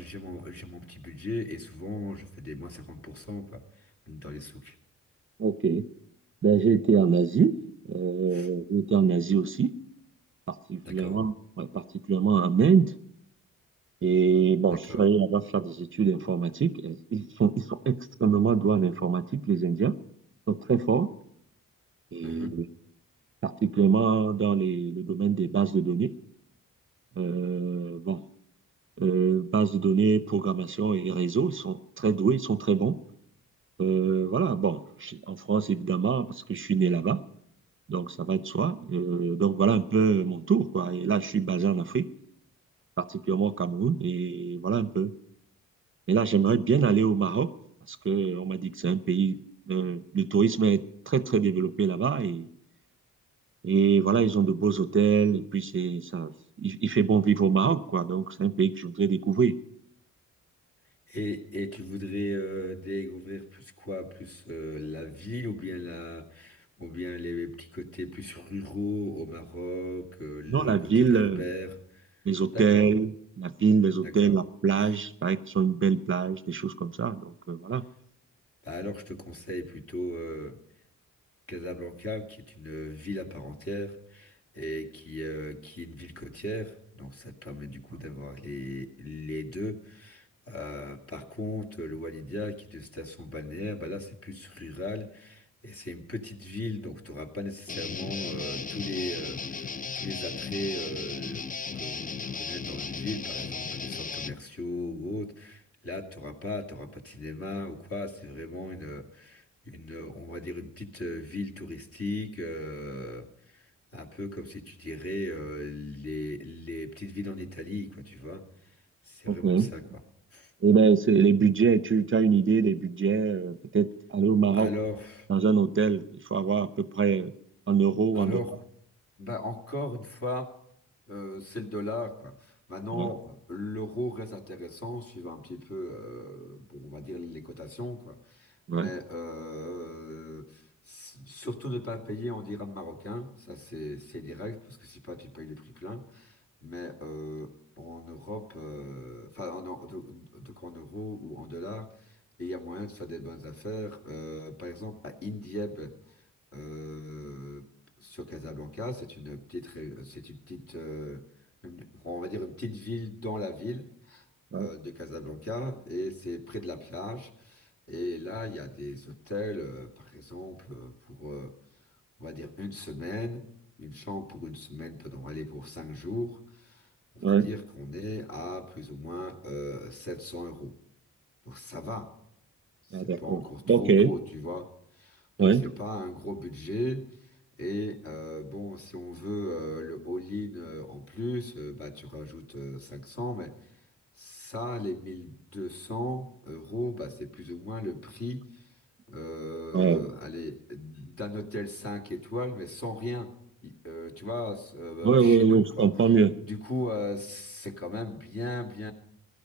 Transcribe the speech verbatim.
j'ai mon, j'ai mon petit budget et souvent je fais des moins cinquante pour cent quoi, dans les souks. Ok. Ben, j'ai été en Asie. Euh, j'ai été en Asie aussi, particulièrement, ouais, particulièrement en Inde. Et bon, je suis allé là-bas faire des études informatiques. Ils sont, ils sont extrêmement doués en informatique, les Indiens. Ils sont très forts. Et mm-hmm. particulièrement dans les, le domaine des bases de données. Euh, bon, euh, bases de données, programmation et réseau, ils sont très doués, ils sont très bons. Euh, voilà, bon, en France, évidemment, parce que je suis né là-bas. Donc, ça va de soi. Euh, donc, voilà un peu mon tour, quoi. Et là, je suis basé en Afrique, particulièrement au Cameroun, et voilà un peu. Et là, j'aimerais bien aller au Maroc, parce qu'on m'a dit que c'est un pays, euh, le tourisme est très, très développé là-bas, et, et voilà, ils ont de beaux hôtels, et puis c'est ça, il, il fait bon vivre au Maroc, quoi. Donc, c'est un pays que je voudrais découvrir. Et, et tu voudrais euh, découvrir plus quoi? Plus euh, la ville ou bien la... ou bien les petits côtés plus ruraux au Maroc, euh, Non, la les petits ville, euh, repères. les D'accord, hôtels, la ville, les hôtels, la d'accord. plage, pareil qu'ils sont une belle plage, des choses comme ça. Donc, euh, voilà. Bah alors je te conseille plutôt euh, Casablanca, qui est une ville à part entière et qui, euh, qui est une ville côtière. Donc ça te permet du coup d'avoir les, les deux. Euh, par contre, le Walidia, qui est une station balnéaire, bah là c'est plus rural et c'est une petite ville, donc tu n'auras pas nécessairement euh, tous les, euh, tous les attraits euh, que qu'on connaît dans une ville, par exemple les centres commerciaux ou autres. Là, tu n'auras pas, t'auras pas de cinéma ou quoi. C'est vraiment une, une, on va dire une petite euh, ville touristique, euh, un peu comme si tu dirais euh, les, les petites villes en Italie, quoi, tu vois. C'est Ok. vraiment ça, quoi. Et ben, c'est les budgets, tu, tu as une idée des budgets, euh, peut-être aller au Maroc Alors, dans un hôtel, il faut avoir à peu près un euro ou un euro. alors, bah encore une fois, euh, c'est le dollar, quoi. Ouais. Maintenant, l'euro reste intéressant, suivant un petit peu, euh, bon, on va dire les cotations, quoi. Ouais. Mais euh, s- surtout ne pas payer en dirham marocain, ça c'est c'est direct, parce que si pas, tu payes le prix plein. Mais euh, en Europe, euh, enfin en, en- donc donc en euros ou en dollars, il y a moyen de faire des bonnes affaires. Euh, par exemple, à Indieb, euh, sur Casablanca, c'est une petite, ré- c'est une petite, euh, une- on va dire une petite ville dans la ville Ouais. euh, de Casablanca, et c'est près de la plage. Et là, il y a des hôtels, euh, par exemple, euh, pour, euh, on va dire, une semaine, une chambre pour une semaine, pendant aller pour cinq jours. On va Ouais. dire qu'on est à plus ou moins euh, sept cents euros. Donc ça va, Ah, c'est pas d'accord. encore trop Ok. gros, tu vois. Donc Ouais. c'est pas un gros budget. Et euh, bon, si on veut euh, le all-in euh, en plus, euh, bah, tu rajoutes euh, cinq cents, mais ça, les mille deux cents euros, bah, c'est plus ou moins le prix Ouais. euh, allez, d'un hôtel cinq étoiles, mais sans rien. I- euh, tu vois, euh, Ouais, chez ouais, ouais, nous, je quoi. comprends mieux. Du coup, euh, c'est quand même bien, bien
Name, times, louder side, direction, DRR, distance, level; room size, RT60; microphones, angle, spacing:
voice 1, 0.0-4.8 8.3-8.5 10.8-11.2 14.9-15.1 22.2-22.5 61.1-72.1 72.5-72.9 74.0-74.4 74.8-74.9 78.6-80.6 81.5-101.5 101.7-118.4 119.0-119.8 120.3-120.5 124.5-125.3 128.1-128.5 129.2-130.5 131.1-156.2 156.5-157.7 158.0-161.2 161.6-164.2 164.5-171.5 172.2-173.4 173.8-176.9 177.1-180.7 181.4-182.1 182.9-184.7 185.0-187.1 187.6-193.7 194.2-198.7 199.1-203.3 203.6-205.9 206.4-208.9, left 1 dB, 45° left, 3 dB, 2.4 m, -37 dB
voice 2, 5.4-5.9 6.4-7.6 7.9-9.8 10.5-12.9 14.0-19.9 20.5-21.1 22.1-22.7 23.4-26.1 27.2-28.2 29.0-33.0 33.8-37.2 37.9-42.1 43.0-45.1 46.1-47.5 47.9-49.4 49.7-52.5 53.6-56.3 56.6-59.5 70.5-71.4 72.3-73.1 73.4-77.8 119.3-119.7 120.6-124.7 125.3-127.3 127.7-128.4 133.0-133.1 138.7-138.9 164.5-164.7 177.2-177.5 182.9-184.1 185.4-185.6 199.7-200.1 205.0-206.4, right 6 dB, 40° right, 14 dB, 0.6 m, -24 dB
Guitar, 97.7-104.4, left 5 dB, 25° left, 0.5 m, -36 dB
15.5 x 11.5 x 5.4 m, 0.70 s
cardioid pair, 65°, 32 cm